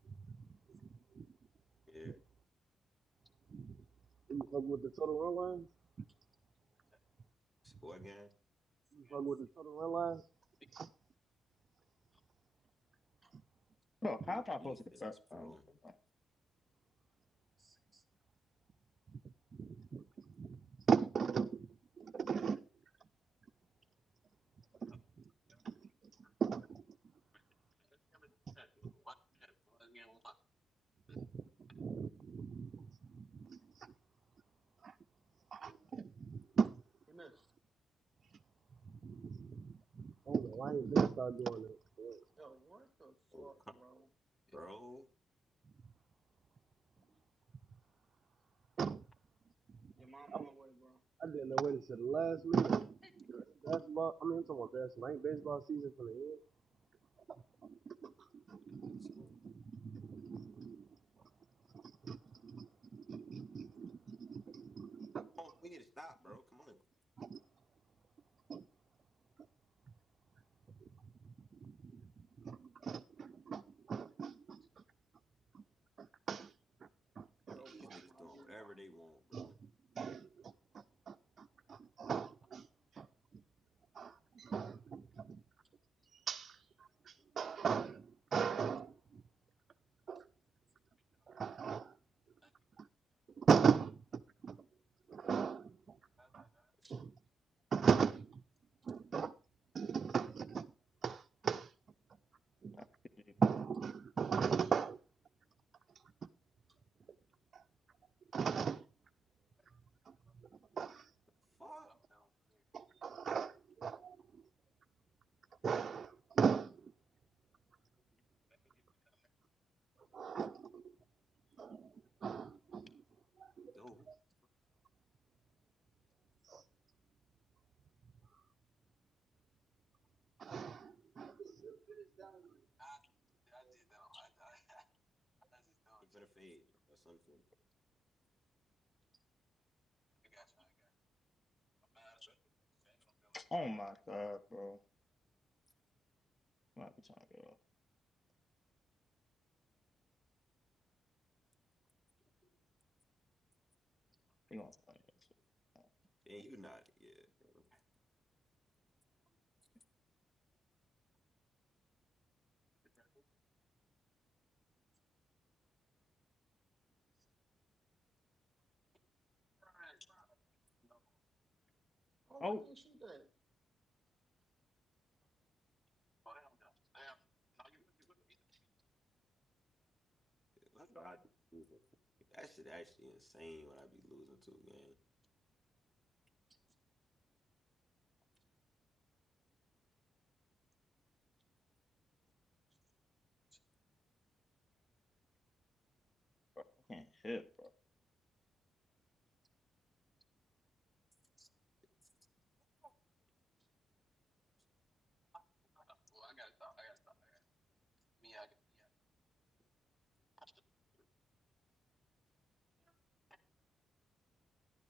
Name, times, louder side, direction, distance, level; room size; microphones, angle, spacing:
voice 1, 1.9-2.2 7.6-8.3 9.0-9.2 14.3-15.7 22.4-22.6 24.7-25.0 25.5-25.6 26.2-26.3 27.3-27.4 28.1-30.4 35.5-35.9 43.3-43.5 44.5-45.1 53.0-53.1 58.8-59.4 65.4-66.8 77.6-79.6 92.4-92.5 96.2-97.0 109.6-109.7 111.6-112.6 118.1-118.2 119.1-119.3 123.7-124.1 132.8-133.0 133.5-134.9 135.5-137.4 140.3-140.9 141.9-142.4 142.8-143.0 143.2-143.4 156.3-157.8 163.0-163.1 169.6-170.3 170.8-171.0 176.3-177.2 177.5-178.2 180.7-181.2 181.5-181.8 182.3-185.0 201.4-201.5 202.8-202.9 205.3-205.4 205.8-207.4 208.2-208.5 208.7-208.9, equal, 5° left, 1.7 m, -57 dB
voice 2, 4.3-5.7 8.9-10.3 10.7-10.9 13.3-13.4 19.5-20.6 20.9-21.7 22.0-22.6 24.8-25.0 25.6-25.8 26.4-26.8 28.5-28.6 31.1-31.4 31.8-33.9 34.8-34.9 35.5-36.8 38.9-42.2 48.8-49.0 50.3-50.4 51.2-53.0 53.3-56.4 57.6-60.9 61.7-65.3 67.2-67.4 68.5-68.7 71.2-72.0 72.4-73.6 73.9-74.6 75.5-75.6 76.0-76.5 77.2-77.3 77.9-78.0 79.3-79.5 80.0-82.7 82.9-83.1 83.9-85.4 86.1-86.6 87.1-89.2 90.1-90.3 91.3-91.9 92.8-92.9 93.4-94.6 95.1-96.0 96.3-96.4 96.9-97.1 97.7-98.4 98.8-99.3 99.7-100.7 101.0-101.7 102.6-102.8 103.4-105.0 107.5-107.6 108.3-108.8 110.8-111.1 112.7-114.2 115.6-116.9 120.1-120.8 121.6-121.9 122.2-123.0 123.4-123.7 126.4-126.6 130.4-132.4, right 6 dB, 45° right, 0.6 m, -38 dB
voice 3, 14.0-15.5 102.7-102.8 134.1-134.2 143.3-144.8 146.8-147.5 154.5-155.0 172.4-172.6 196.6-196.7 196.9-197.7, left 2 dB, 25° left, 1.2 m, -43 dB
voice 4, 17.6-18.0 37.1-37.5 42.4-44.1 47.0-47.1 50.0-51.0 77.5-78.8 90.1-90.2 96.8-97.0 172.3-173.3 178.5-178.6, right 3 dB, 20° right, 2.2 m, -58 dB
13.5 x 11.0 x 3.4 m
cardioid pair, 105°, 0 cm